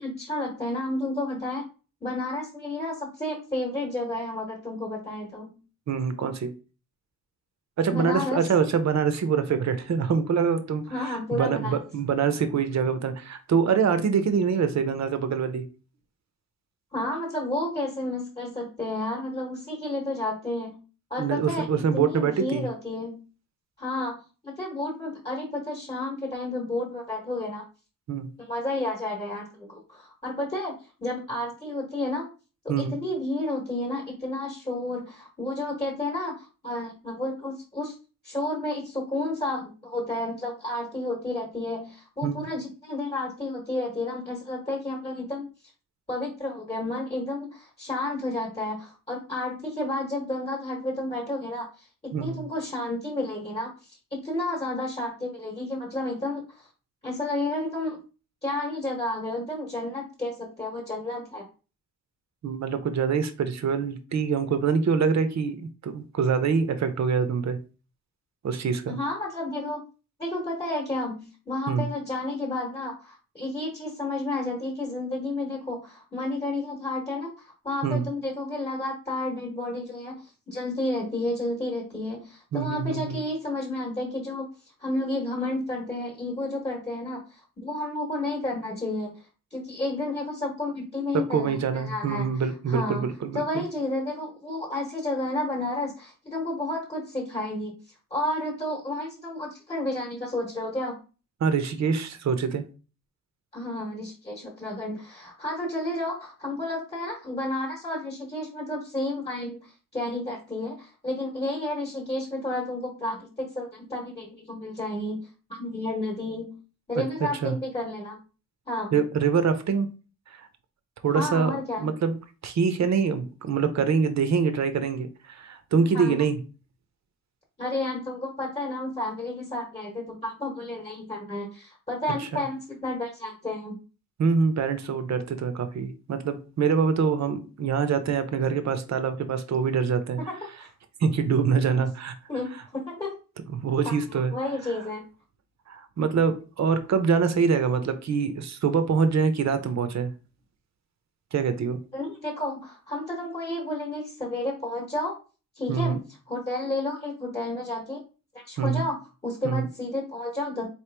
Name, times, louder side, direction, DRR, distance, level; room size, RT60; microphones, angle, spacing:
voice 1, 0.0-1.6 2.0-5.6 7.9-8.4 10.9-11.8 16.9-20.8 21.1-21.7 21.9-23.3 23.8-24.2 24.4-27.6 28.5-30.7 31.0-32.3 32.8-37.9 38.2-45.5 46.1-51.9 52.2-56.7 57.0-58.0 58.4-61.5 68.9-69.8 70.2-84.5 84.8-87.2 87.6-89.1 89.5-92.3 92.7-93.0 93.3-97.8 98.1-101.0 103.5-115.2 115.5-116.6 116.9-118.2 118.7-119.0 121.1-121.9 125.9-126.2 127.6-133.8 140.2-140.7 142.3-143.2 143.8-143.9 144.3-145.1 151.9-155.1 155.6-156.0 156.3-158.0 158.5-158.9 159.2-160.6, left 1 dB, 15° left, -1 dB, 1.0 m, -31 dB
voice 2, 5.9-6.5 7.8-15.6 21.2-22.7 28.1-28.3 32.7-33.0 42.2-42.5 52.1-52.5 62.4-65.6 65.8-67.6 68.4-69.0 71.7-71.9 77.8-78.1 82.5-83.2 91.1-93.6 101.4-102.6 117.2-117.5 118.9-119.9 120.4-120.5 121.0-122.2 122.4-126.4 132.2-132.4 134.2-140.2 141.0-142.1 143.5-144.3 145.7-150.1 151.3-151.8 155.7-156.0 158.6-158.9 159.4-159.7, right 6 dB, 50° right, 10 dB, 0.6 m, -25 dB
4.3 x 3.0 x 3.3 m, 0.33 s
wide cardioid pair, 165°, 35 cm